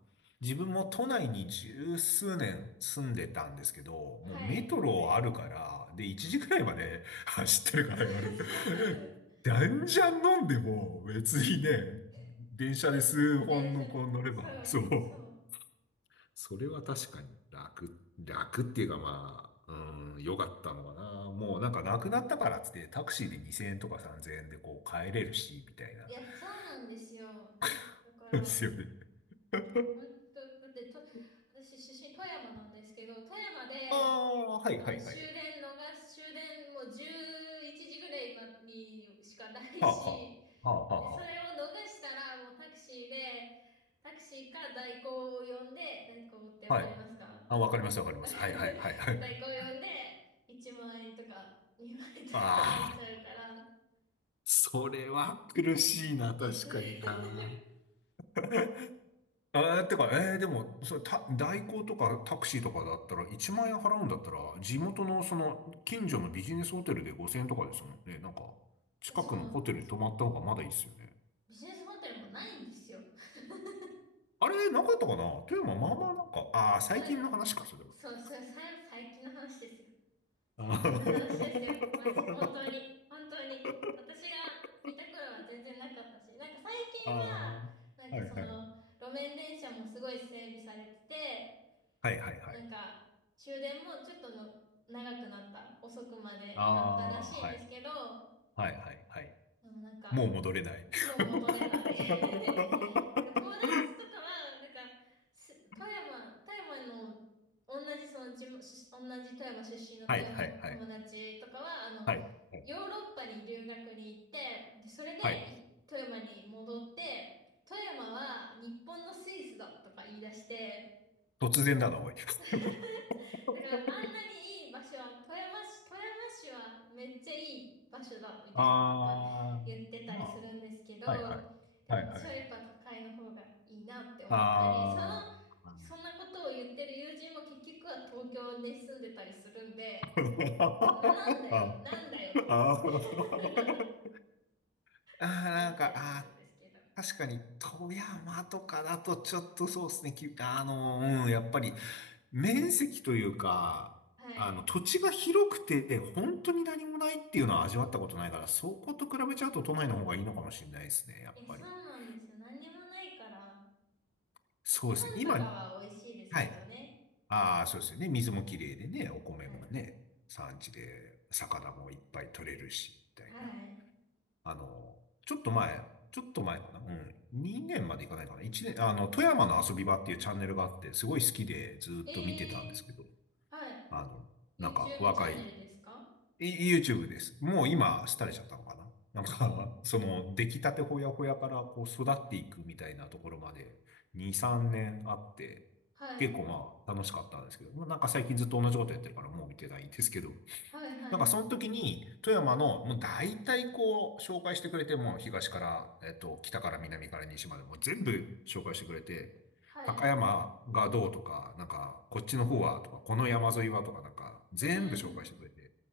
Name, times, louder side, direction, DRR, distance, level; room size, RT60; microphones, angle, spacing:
voice 1, 0.4-8.9 9.4-15.1 16.4-17.9 18.2-26.7 27.6-28.0 28.3-28.9 29.5-29.9 33.9-35.2 39.8-40.2 40.6-41.2 46.7-46.9 47.5-49.2 52.3-53.0 54.5-57.5 58.4-58.9 59.5-68.5 69.0-71.1 74.4-77.9 80.6-81.5 82.0-82.5 83.6-84.0 84.8-84.9 87.1-87.7 88.1-88.5 92.0-92.6 96.6-97.6 98.6-99.3 100.1-103.9 105.7-105.8 110.1-110.8 112.1-112.2 112.5-112.6 115.2-115.4 121.4-122.6 123.7-123.8 128.5-129.7 130.1-130.4 131.1-131.4 131.9-132.3 134.3-135.2 135.7-135.9 140.2-141.7 142.3-143.8 145.2-146.2 147.0-153.9 154.4-161.6 164.7-165.5 166.3-166.5 167.3-169.9 170.3-172.9 173.2-173.3 174.5-174.9 175.3-175.8 176.1-182.7 183.9-184.2 184.6-185.4 186.4-193.7 194.1-195.6 196.2-200.6 201.1-209.3 210.0-215.7, left 4 dB, 60° left, 10 dB, 0.6 m, -33 dB
voice 2, 4.2-4.7 6.2-6.4 8.0-9.1 12.8-13.1 13.4-13.9 14.4-14.7 15.1-15.3 26.0-27.6 28.2-28.6 29.7-30.1 30.3-34.0 34.8-40.3 41.0-50.1 50.5-51.5 51.8-53.6 56.4-57.5 69.1-69.5 71.5-73.9 76.9-77.1 78.0-79.9 80.6-82.8 83.1-83.6 84.1-84.6 84.9-87.6 88.0-91.5 92.5-92.9 93.4-94.5 94.9-98.2 99.6-100.2 101.0-102.9 103.4-103.7 104.1-107.2 107.7-112.1 112.6-115.5 115.9-117.3 117.7-120.8 122.4-131.4 131.9-135.3 135.7-140.0 140.8-142.5 142.8-143.8 145.1-145.2 145.5-146.8 154.2-154.5 161.3-163.6 164.7-166.9 169.5-169.7 173.3-173.8 182.0-182.7 183.5-183.8 184.6-186.0 187.7-187.8 189.5-189.6 195.9-196.3 200.7-201.3 209.7-210.0 214.6-215.1, equal, 20° right, -2 dB, 5.1 m, -46 dB
17.5 x 7.3 x 7.4 m, 0.86 s
head